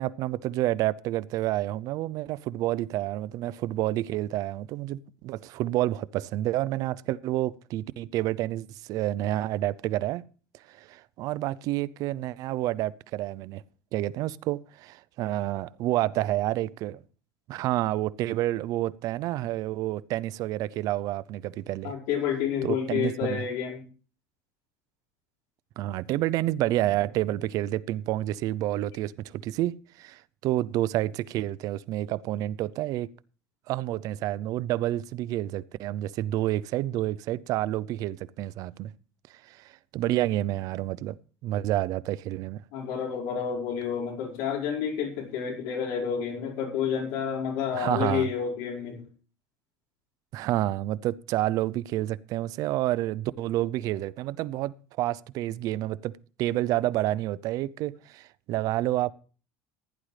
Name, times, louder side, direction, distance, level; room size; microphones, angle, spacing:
voice 1, 0.0-10.2 10.7-13.6 13.9-17.0 17.5-21.9 22.6-23.4 25.8-33.1 33.7-38.9 39.5-41.2 41.4-42.6 47.7-48.3 50.3-56.1 56.4-59.1, right 15 dB, 60° right, 0.5 m, -29 dB
voice 2, 21.8-23.8 42.7-49.0, left 7 dB, 85° left, 5.0 m, -29 dB
15.5 x 10.5 x 3.3 m
cardioid pair, 135°, 7 cm